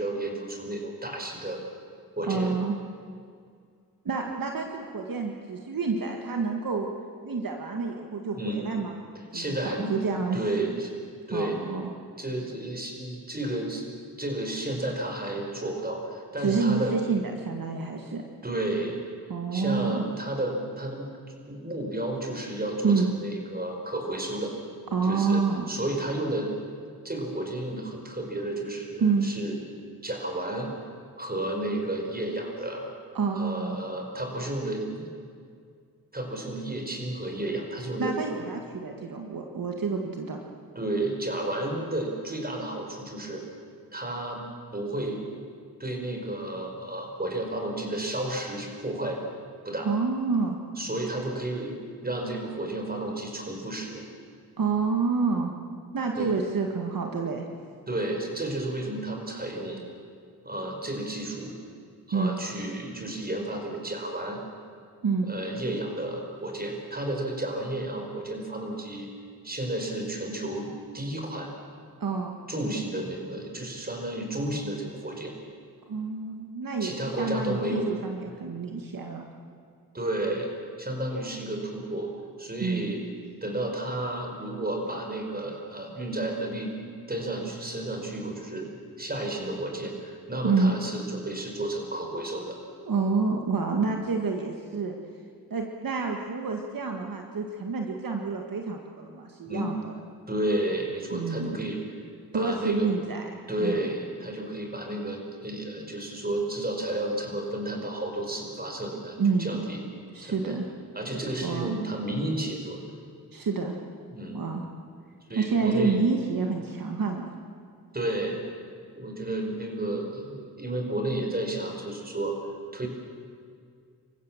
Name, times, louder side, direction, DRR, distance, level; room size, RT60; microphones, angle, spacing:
voice 1, 0.0-1.6 2.2-2.6 8.3-8.7 9.1-9.9 10.3-10.9 11.3-11.6 12.2-13.8 14.2-17.0 18.4-19.0 19.5-21.1 21.5-24.5 25.0-26.5 27.0-29.6 30.0-30.7 31.2-32.9 33.4-35.1 36.1-38.1 40.7-43.4 43.9-44.4 44.7-45.2 45.8-49.2 49.6-49.9 50.8-51.8 52.0-54.0 56.2-56.3 57.9-59.8 60.4-61.5 62.1-64.4 65.2-69.1 69.4-71.5 72.5-75.3 76.8-77.9 79.9-80.5 80.8-82.1 82.4-83.0 83.4-86.7 87.1-88.7 89.0-92.6 99.5-99.7 100.3-101.8 102.3-102.9 103.5-109.8 110.2-110.6 110.9-112.8 114.1-114.4 115.3-116.0 117.9-118.4 118.9-122.4 122.7-122.9, right 1 dB, 25° right, 2 dB, 4.9 m, -32 dB
voice 2, 2.2-2.8 4.1-6.9 7.2-9.0 9.3-9.6 9.9-10.4 11.3-11.9 16.4-18.2 19.3-20.0 22.8-23.1 24.9-25.7 29.0-29.3 33.1-33.8 38.0-40.4 49.8-50.6 54.6-55.5 55.9-57.4 62.1-62.3 65.0-65.3 72.0-72.4 75.9-79.2 82.6-82.9 90.4-90.7 92.9-94.9 95.5-99.8 101.1-101.6 102.3-103.3 103.6-103.9 109.2-109.7 110.1-110.6 111.4-111.8 113.3-113.7 114.3-114.6 115.4-117.3, right 4 dB, 70° right, 2 dB, 1.8 m, -28 dB
26.5 x 15.5 x 7.4 m, 2.2 s
cardioid pair, 70°, 36 cm